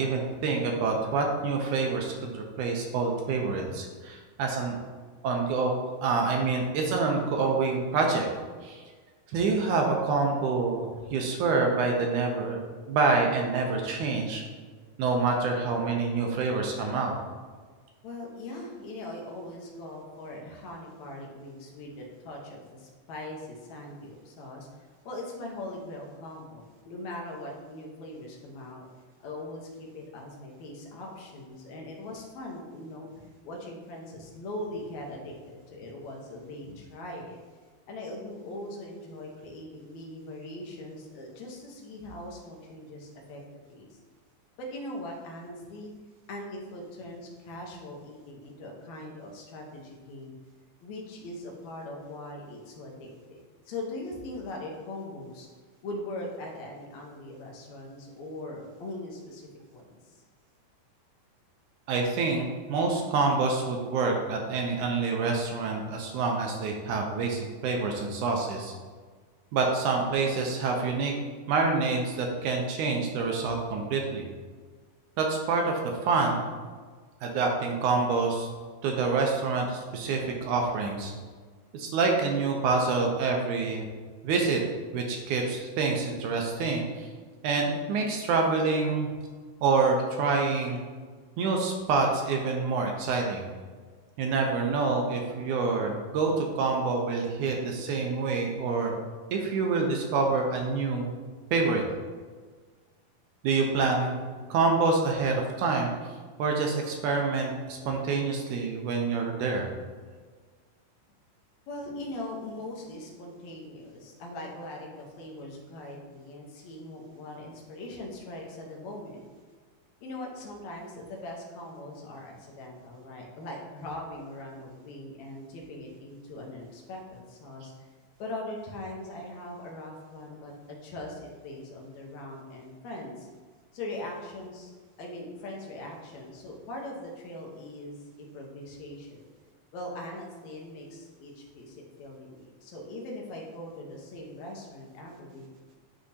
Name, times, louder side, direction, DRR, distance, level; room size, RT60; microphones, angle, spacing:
voice 1, 0.0-4.8 5.2-8.3 8.6-8.8 9.3-14.4 15.0-17.1 61.9-68.7 69.5-71.1 71.5-74.2 75.2-76.4 77.2-78.5 78.8-81.1 81.7-83.9 84.2-84.6 84.9-87.1 87.4-89.1 89.6-90.8 91.4-93.5 94.2-99.0 99.3-101.1 101.5-101.8 103.4-105.9 106.4-109.7, right 4 dB, 80° right, 1 dB, 2.0 m, -27 dB
voice 2, 18.0-24.7 25.1-28.9 29.2-37.4 37.9-43.4 43.7-44.0 44.6-45.9 46.3-50.3 50.8-53.4 53.7-55.5 55.8-60.2 111.7-119.3 120.0-127.9 128.2-133.3 133.7-134.7 135.0-139.3 139.7-145.5, left 1 dB, 70° left, -1 dB, 2.0 m, -41 dB
10.0 x 3.4 x 2.7 m, 1.5 s
omnidirectional pair, 3.8 m